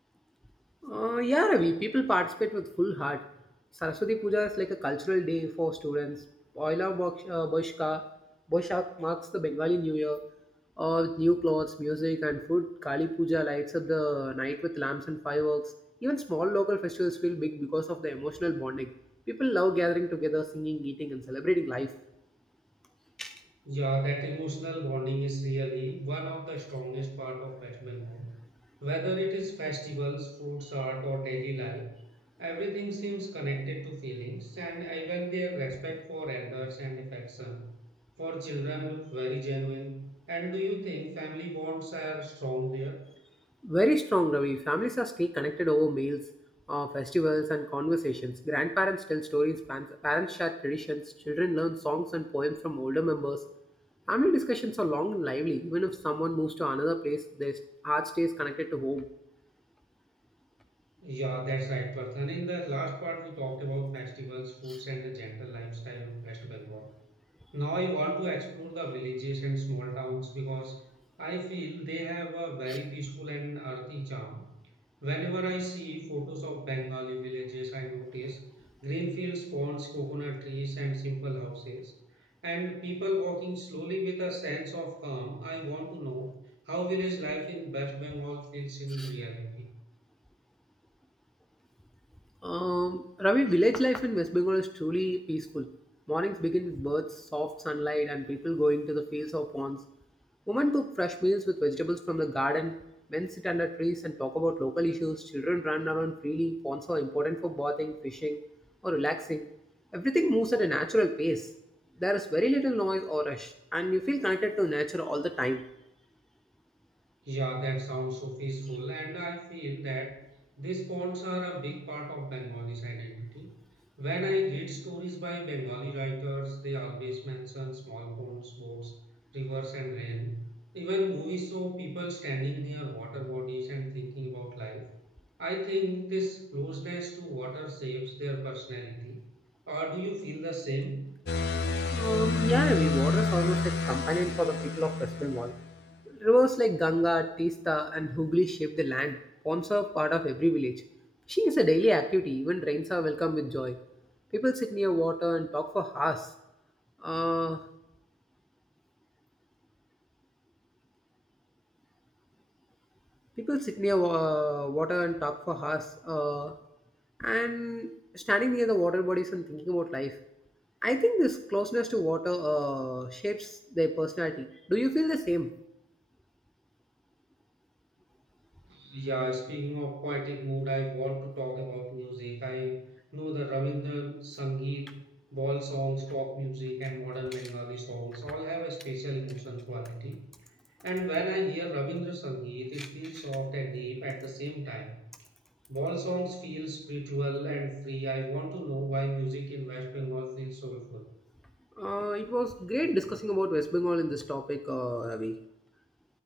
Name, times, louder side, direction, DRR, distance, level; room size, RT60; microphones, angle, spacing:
voice 1, 0.8-3.2 3.7-6.2 6.6-8.1 8.5-10.2 10.8-15.6 16.0-18.9 19.3-21.9 23.2-23.3 43.6-46.2 46.7-53.4 54.1-57.6 57.8-59.1 64.6-64.8 72.7-72.8 88.9-89.1 92.4-95.7 96.1-99.8 100.5-102.8 103.1-108.4 108.8-109.5 109.9-111.5 112.0-115.6 141.9-145.5 146.1-149.2 149.4-150.8 151.3-153.8 154.3-156.3 157.0-157.6 163.4-166.5 167.2-170.2 170.8-175.5 192.8-192.9 193.2-193.3 201.8-205.4, equal, ahead, 7 dB, 0.4 m, -29 dB
voice 2, 23.7-28.3 28.8-31.9 32.4-37.7 38.2-43.0 61.0-66.9 67.5-70.8 71.2-74.5 75.0-78.4 78.8-81.9 82.4-86.3 86.7-89.7 117.2-120.2 120.6-123.5 124.0-128.9 129.3-130.4 130.7-134.8 135.4-139.2 139.7-141.1 178.7-182.8 183.1-185.0 185.3-190.2 190.8-195.0 195.7-201.0, right 1 dB, 65° right, 2 dB, 2.2 m, -34 dB
sound 1, 141.3-145.7, left 3 dB, 55° left, 0.7 m, -29 dB
12.5 x 8.1 x 3.6 m, 0.86 s
head